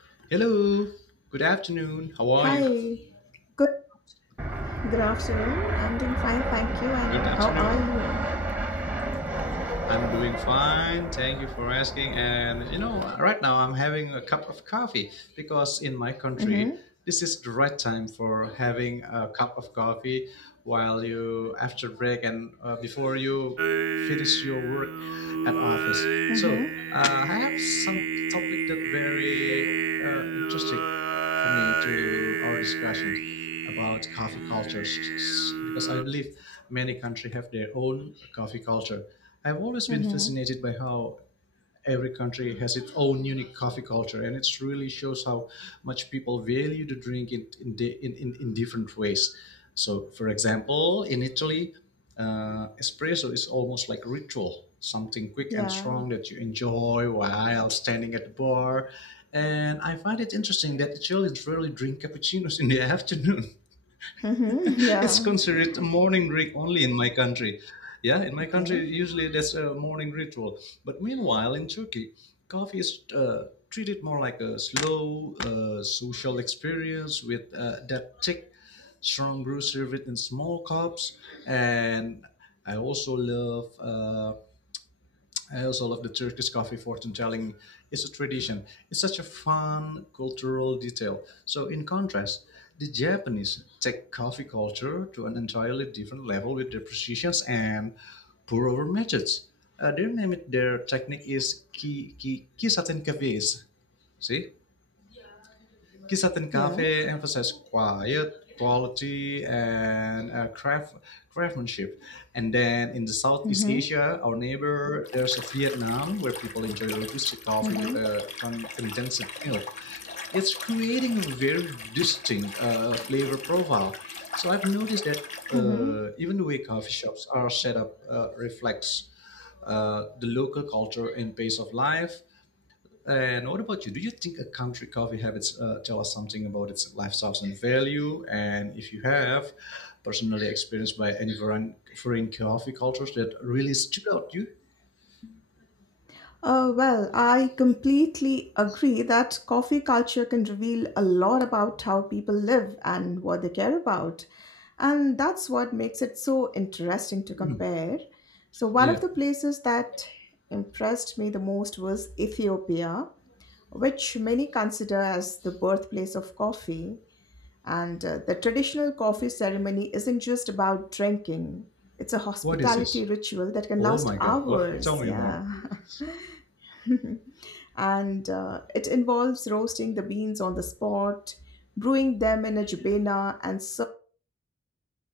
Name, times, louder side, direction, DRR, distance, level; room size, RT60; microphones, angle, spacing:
voice 1, 0.3-0.9 1.3-2.7 7.0-7.7 9.6-16.6 17.1-23.6 24.0-26.6 26.9-28.0 28.3-30.8 31.4-33.4 33.6-39.0 39.4-41.1 41.8-51.7 52.2-63.5 64.0-64.1 64.8-72.1 72.5-78.4 78.6-82.2 82.6-84.3 85.5-91.2 91.5-98.2 98.5-99.4 99.8-103.6 104.2-104.4 105.1-105.5 105.9-120.0 120.3-125.2 125.5-132.2 133.0-144.5 157.3-157.6 158.8-159.0 172.4-173.0 173.8-176.0, left 3 dB, 70° left, 9 dB, 1.3 m, -28 dB
voice 2, 2.4-3.0 3.6-3.7 4.6-8.2 16.4-16.8 26.3-26.7 39.9-40.3 55.5-56.0 64.2-65.9 68.6-68.8 106.5-106.9 113.4-113.9 117.6-118.0 125.5-126.0 145.2-145.4 146.1-158.0 158.5-163.1 163.7-167.0 167.7-171.6 172.1-175.7 176.0-181.2 181.8-183.8, left 2 dB, 20° left, 8 dB, 0.7 m, -27 dB
Fixed-wing aircraft airplane, 4.4-13.1, right 1 dB, 10° right, 1.1 m, -30 dB
Singing, 23.6-36.0, right 7 dB, 70° right, 0.3 m, -29 dB
Liquid, 115.0-125.6, left 4 dB, 40° left, 1.1 m, -38 dB
11.5 x 4.5 x 6.5 m, 0.39 s
head